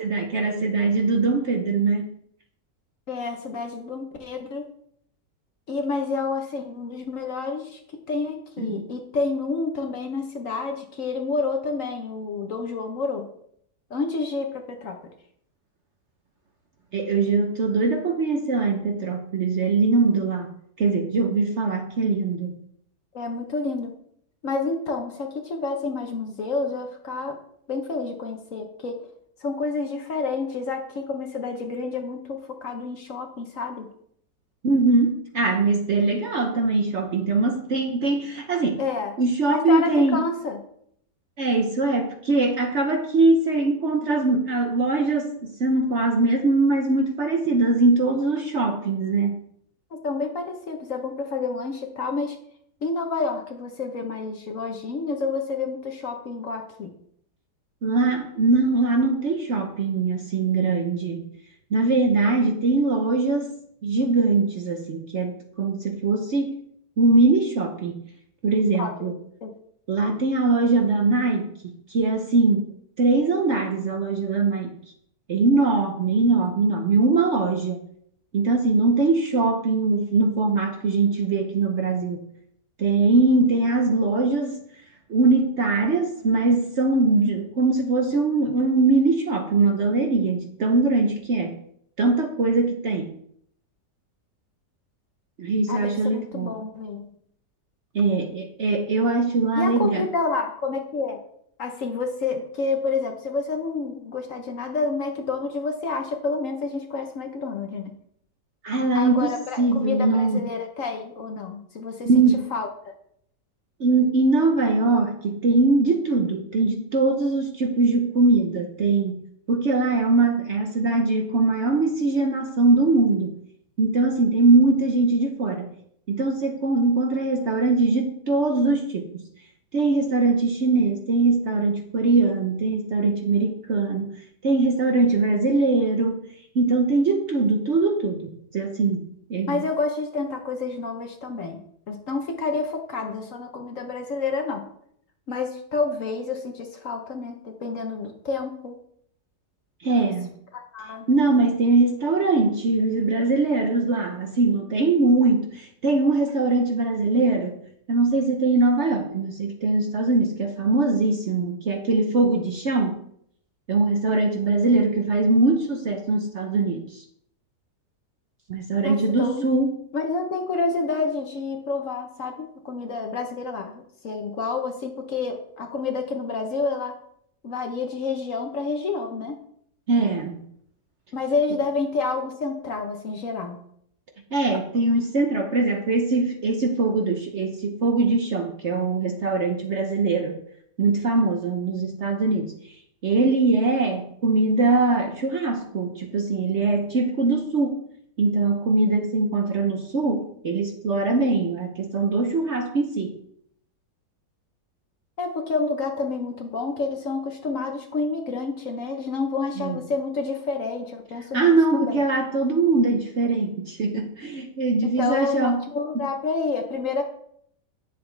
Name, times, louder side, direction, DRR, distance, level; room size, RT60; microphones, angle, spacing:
voice 1, 0.0-2.1 8.6-8.9 16.9-22.5 34.6-38.8 39.2-40.2 41.4-49.4 57.8-61.3 61.7-63.5 63.8-66.6 67.0-68.0 68.4-69.2 69.9-72.7 73.0-74.8 75.3-77.9 78.3-82.3 82.8-84.6 85.1-91.6 92.0-93.1 95.4-96.5 97.9-100.1 108.6-110.4 112.0-112.5 113.8-123.4 123.8-125.7 126.1-129.2 129.7-136.3 136.5-139.6 149.8-150.3 151.1-157.6 157.9-163.0 163.7-167.0 168.5-169.8 179.9-180.4 184.3-190.4 190.8-192.5 193.0-197.8 198.2-203.2 209.6-209.8 211.3-215.7 216.0-216.1, right 3 dB, 50° right, 4 dB, 0.9 m, -22 dB
voice 2, 3.1-4.7 5.7-7.8 8.1-13.3 13.9-15.0 23.1-23.9 24.4-27.4 27.7-29.0 29.4-33.9 38.8-39.1 39.5-40.6 49.9-52.4 52.8-56.9 68.8-69.1 69.4-69.5 95.7-97.1 99.5-101.2 101.6-107.9 108.9-112.1 112.5-112.7 139.5-141.6 141.9-144.6 145.3-148.8 150.7-151.0 168.8-169.4 169.9-176.9 177.4-179.4 181.1-183.6 205.2-212.0 214.8-217.0, left 4 dB, 55° left, 4 dB, 1.2 m, -29 dB
10.0 x 7.0 x 3.3 m, 0.68 s
omnidirectional pair, 1.9 m